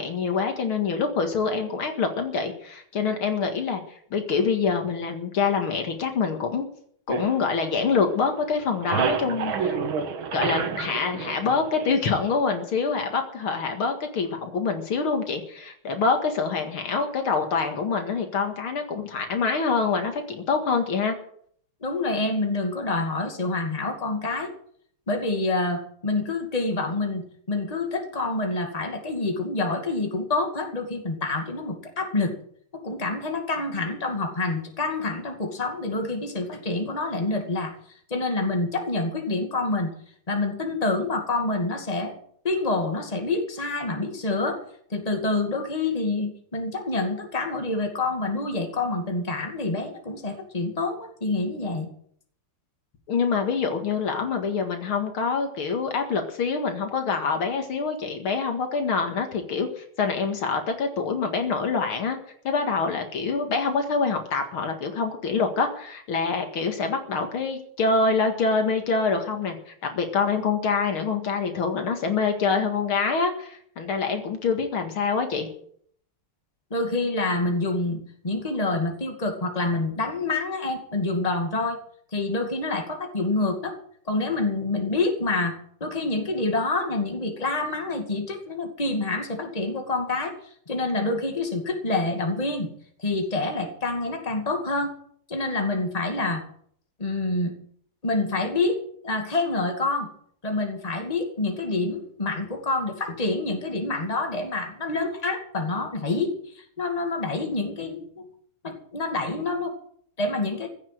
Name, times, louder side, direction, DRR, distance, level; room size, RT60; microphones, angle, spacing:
voice 1, 0.0-3.8 4.1-6.6 7.1-9.8 10.3-21.2 53.1-62.2 62.4-75.5, left 5 dB, 70° left, 5 dB, 2.7 m, -25 dB
sound 1, 7.1-8.2 8.5-12.2, right 6 dB, 65° right, 2.1 m, -29 dB
voice 2, 21.8-24.5 25.1-32.3 32.8-37.7 38.1-39.9 40.3-42.1 42.4-44.6 44.9-51.9 76.7-81.8 82.1-83.8 84.1-90.3 90.7-92.7 93.0-94.9 95.3-96.4 97.0-97.5 98.0-100.1 100.4-108.2 108.6-109.7 110.2-110.7, left 2 dB, 15° left, 3 dB, 2.3 m, -27 dB
15.5 x 7.4 x 9.4 m, 0.62 s
omnidirectional pair, 2.4 m